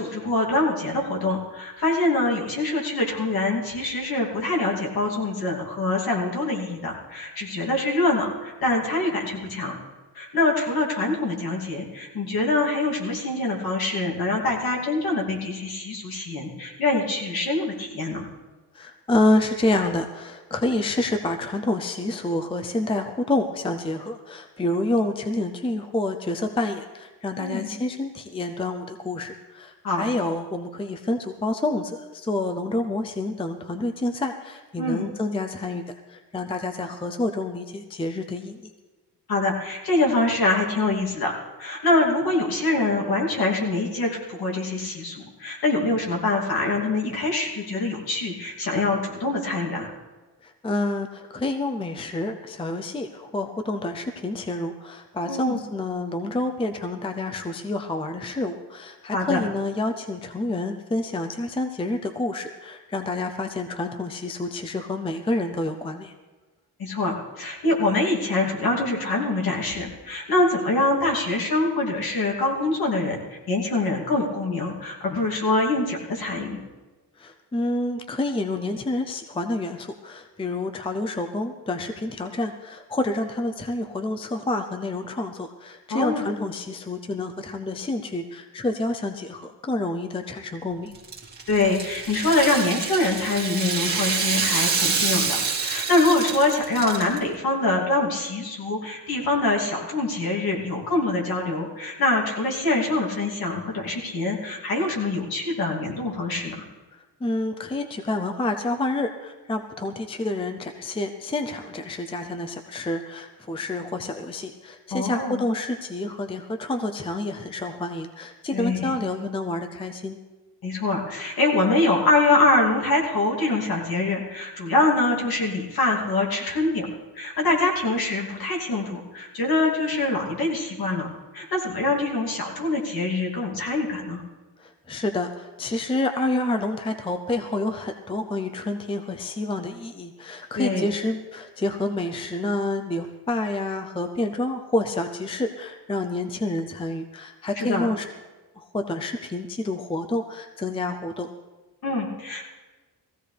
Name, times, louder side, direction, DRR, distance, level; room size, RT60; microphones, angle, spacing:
voice 1, 0.0-9.8 10.1-18.2 27.4-27.7 29.8-30.1 34.8-35.1 39.3-49.9 55.2-55.6 59.1-59.4 66.8-76.6 85.9-86.3 91.5-106.6 114.9-115.4 118.5-119.0 120.6-126.9 127.1-134.2 140.6-140.9 147.6-147.9 151.8-152.4, left 2 dB, 60° left, -1 dB, 2.8 m, -24 dB
voice 2, 18.7-38.7 50.4-66.1 77.2-91.0 106.9-120.2 134.6-148.0 148.6-151.3, left 2 dB, 15° left, 6 dB, 0.5 m, -28 dB
Rattle (instrument), 90.9-97.2, right 5 dB, 25° right, 1.9 m, -27 dB
20.0 x 15.5 x 3.4 m, 1.2 s
wide cardioid pair, 160°, 41 cm